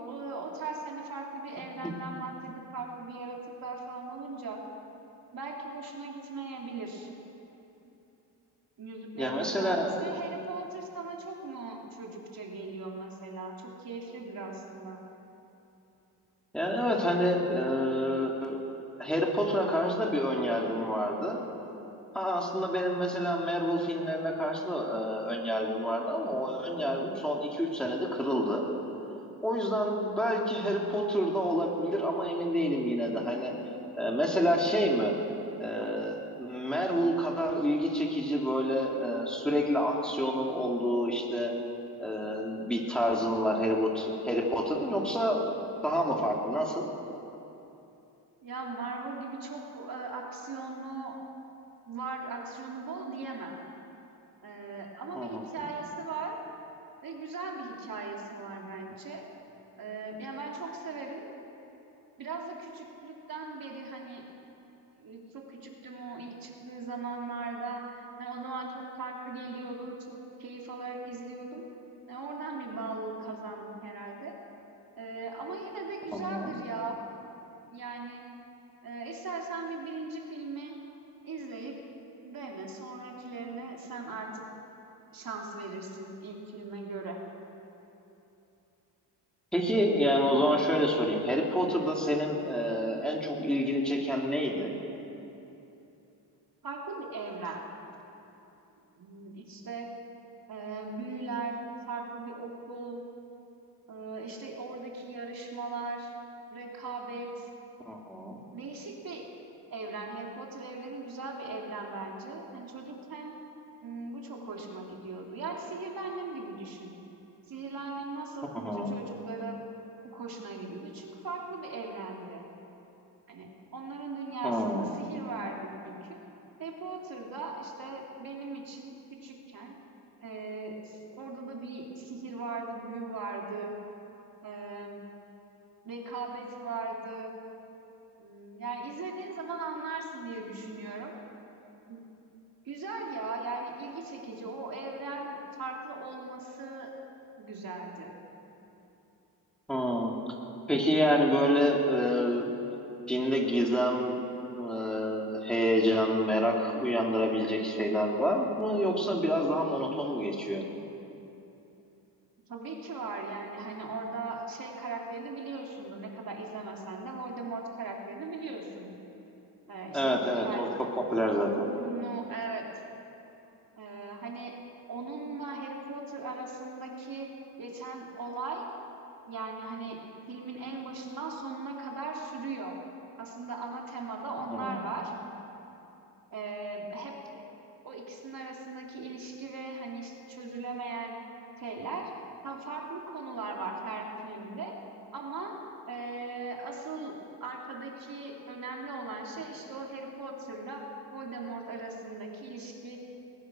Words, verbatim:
Eee, o tarz, hani, farklı bir evrenden bahsedip farklı bir yaratıklar falan olunca belki hoşuna gitmeyebilir. Ya Yüzüklerin mesela Efendisi. Harry Potter sana çok mu çocukça geliyor mesela? Çok keyiflidir aslında. yani evet hani eee, Harry Potter'a karşı da bir ön yargım vardı. Ha, aslında benim mesela Marvel filmlerine karşı da eee ön yargım vardı ama o ön yargım son iki üç senede kırıldı. O yüzden belki Harry Potter'da olabilir ama emin değilim yine de. Hani e, mesela şey mi? E, Marvel kadar ilgi çekici böyle e, sürekli aksiyonun olduğu işte e, bir tarzın var Harry Potter, Harry Potter'ın yoksa daha mı farklı? Nasıl? Ya Marvel gibi çok e, aksiyonu var, aksiyonu bol diyemem. E, Hı ama bir hı. hikayesi var ve güzel bir hikayesi var bence. E, yani ben çok severim. Biraz da küçüklükten beri hani e, çok küçüktüm o ilk çıktığı zamanlarda. Hani o zaman çok farklı geliyordu, çok keyif alarak izliyordum. E, oradan bir bağlılık kazandım herhalde. E, ama yine de Hı güzeldir hı. ya. Yani e, istersen bir birinci filmi izleyip dene. Sonrakilerine sen artık şans verirsin ilk filme göre. Peki yani o zaman şöyle sorayım. Harry Potter'da senin e, en çok ilgini çeken neydi? Farklı bir evren. Hmm, İşte e, büyüler, farklı bir okul, e, işte oradaki yarışmalar, rekabet. Hı hı. Değişik bir evren. Harry Potter evreni güzel bir evren bence. Hani çocukken hmm, bu çok hoşuma gidiyordu. Yani Sihirli Annem gibi düşün. Sihirli Annem Hı nasıl bütün hı. çocukların çok hoşuna gidiyordu. Çünkü farklı bir evrendi. Hani onların dünyasında Hı. sihir vardı çünkü. Harry Potter'da işte benim için küçükken eee, s- orada da bir sihir vardı, büyü vardı, eee, rekabet vardı. Hmm, Yani izlediğin zaman anlarsın diye düşünüyorum. Güzel ya, yani ilgi çekici. O evren farklı olması güzeldi. Hı. Peki yani böyle e, filmde gizem, e, heyecan, merak uyandırabilecek şeyler var mı? Yoksa biraz daha monoton mu geçiyor? Tabii ki var yani hani orada şey karakterini biliyorsundur ne kadar izlemesen de Voldemort karakterini biliyorsun. Ee, işte Evet evet her o çok popüler zaten. burnu evet. Ee, hani onunla Harry Potter arasındaki geçen olay yani hani filmin en başından sonuna kadar sürüyor. Aslında ana temada onlar Hı. var. Ee, hep o ikisinin arasındaki ilişki ve hani işte çözülemeyen şeyler. Ha, farklı konular var her filmde ama eee, asıl arkadaki önemli olan şey işte o Harry Potter'la Voldemort arasındaki ilişki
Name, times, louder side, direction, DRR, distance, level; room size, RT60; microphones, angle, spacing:
voice 1, 0.0-4.6 5.3-7.1 8.8-15.0 48.4-51.2 51.9-53.6 54.4-56.4 57.0-59.2 59.8-61.4 62.2-64.2 65.0-71.6 72.1-74.4 75.0-77.0 77.7-78.2 78.8-80.7 81.2-81.8 82.2-84.4 85.1-87.2 96.6-97.6 99.0-99.9 100.5-101.6 101.9-103.0 103.9-106.1 106.5-107.5 108.5-109.3 109.7-113.3 113.8-116.9 117.5-119.6 120.0-122.4 123.3-126.2 126.6-129.8 130.2-133.7 134.4-135.0 135.8-137.3 138.2-141.1 141.9-142.0 142.6-146.9 147.4-148.1 162.5-169.0 169.7-170.7 171.3-172.6 173.8-174.6 174.9-177.3 177.6-178.7 179.3-180.0 180.3-182.8 183.2-185.1 186.3-187.5 187.8-191.2 191.6-192.1 192.4-194.7 195.1-195.5 195.9-200.9 201.1-203.0, right 3 dB, 55° right, 0 dB, 3.3 m, -39 dB
voice 2, 9.2-10.1 16.5-18.6 19.0-21.4 22.1-28.7 29.4-33.5 34.0-35.1 35.6-41.5 42.0-45.5 45.8-46.9 55.2-55.3 76.1-76.5 89.5-94.7 107.9-108.4 118.5-118.9 124.4-124.9 149.7-150.2 150.7-152.5 153.1-154.2 154.6-160.6 169.9-170.7 171.1-171.6 184.5-184.8, equal, ahead, -2 dB, 3.4 m, -28 dB
21.0 x 20.5 x 6.4 m, 2.9 s
cardioid pair, 110°, 41 cm